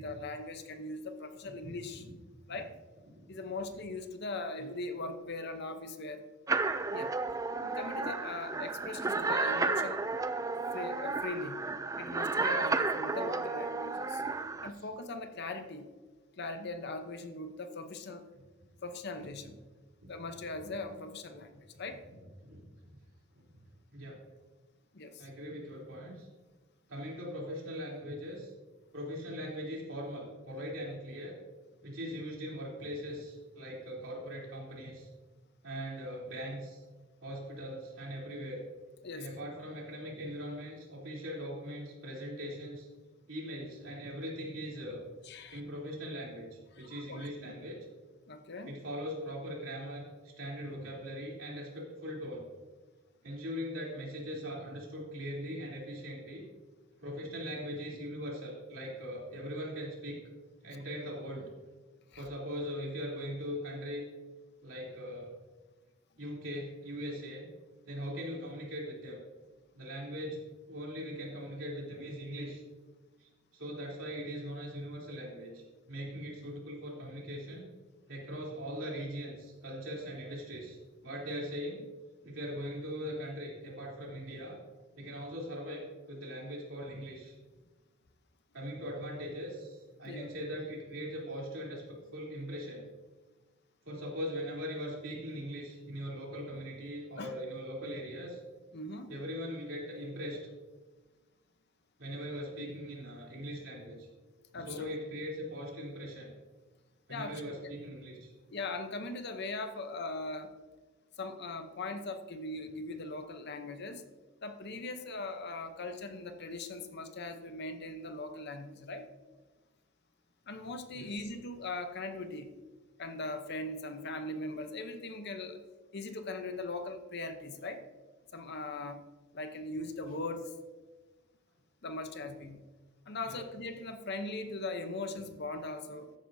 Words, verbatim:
The language can use the professional English, right? Is a mostly used to the every workwear and office wear. Yeah. Coming to the uh, expressions to the emotion free, uh, freely, it must be adapted from the local languages and focus on the clarity, clarity and argumentation to the professional professionalization. The must be as a professional language, right? Yeah, I Yes. agree with your points. Coming to professional languages, professional language is formal, polite, and clear, which is used in workplaces like uh, corporate companies and uh, banks, hospitals, and everywhere. And Yes. apart from academic environments, official documents, presentations, emails, and everything is uh, in professional language, which is English language. It Okay. follows proper grammar, standard vocabulary, and respectful tone, ensuring that messages are understood clearly and efficiently. Professional language is universal, like uh, everyone can speak entire the world. For suppose uh, if you are going to country like uh, U K, U S A, then how can you communicate with them? The language only we can communicate with them is English. So that's why it is known as universal language, making it suitable for communication across all the regions, cultures, and industries. What they are saying, if you are going to the country apart from India, we can also survive with the language called English. Coming to advantages, I can Yeah. say that it creates a positive and respectful impression. For suppose whenever you are speaking English in your local community or in your local areas, Mm-hmm. everyone will get impressed whenever you are speaking in uh, English language. So it Absolutely. creates a positive impression Yeah, whenever you are absolutely. speaking English. Yeah, and coming to the way of uh, some uh, points of give you, give you the local languages, the previous uh, uh, culture and the traditions must have been maintained in the local language, right? And mostly Yes. easy to uh, connect with it and the friends and family members. Everything can easy to connect with the local priorities, right? Some uh, like can use the words the must has been, and Yeah. also creating a friendly to the emotions bond also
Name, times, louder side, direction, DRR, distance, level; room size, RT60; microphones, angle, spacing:
voice 1, 0.0-2.1 2.5-2.7 3.3-6.2 6.9-7.2 7.6-10.0 10.7-11.6 12.0-14.2 14.6-15.9 16.4-18.3 18.8-19.6 20.1-22.0 24.9-25.3 39.0-39.3 45.3-45.6 46.7-47.5 48.3-48.7 62.1-62.2 90.0-90.2 97.2-97.3 98.7-99.1 104.5-104.9 107.1-107.4 108.5-110.5 111.2-114.0 114.4-119.1 120.5-122.5 123.0-125.6 125.9-127.8 128.3-129.0 129.3-130.5 131.8-132.6 133.1-136.1, left 2 dB, 55° left, 8 dB, 0.8 m, -40 dB
voice 2, 1.6-2.1 3.1-3.3 4.6-4.7 14.7-14.9 20.0-20.1 22.4-22.6 23.5-23.6 23.9-24.2 25.2-26.3 26.9-28.5 28.9-31.3 31.8-35.1 35.6-36.8 37.2-38.6 39.1-42.9 43.3-45.0 45.5-47.8 48.6-52.4 53.2-56.5 57.0-60.2 60.6-61.5 62.2-64.1 64.6-65.3 66.2-67.5 67.8-69.2 69.7-70.4 70.7-72.6 73.2-77.7 78.1-81.8 82.2-84.6 85.0-87.3 88.5-91.8 92.1-92.8 93.8-98.4 99.1-100.4 102.0-104.1 104.5-106.3 107.1-108.3 120.9-121.2 133.3-133.4, equal, 70° right, -3 dB, 3.4 m, -40 dB
sound 1, 6.5-14.7, right 3 dB, 15° right, 0.3 m, -32 dB
14.0 x 10.0 x 2.7 m, 1.3 s
head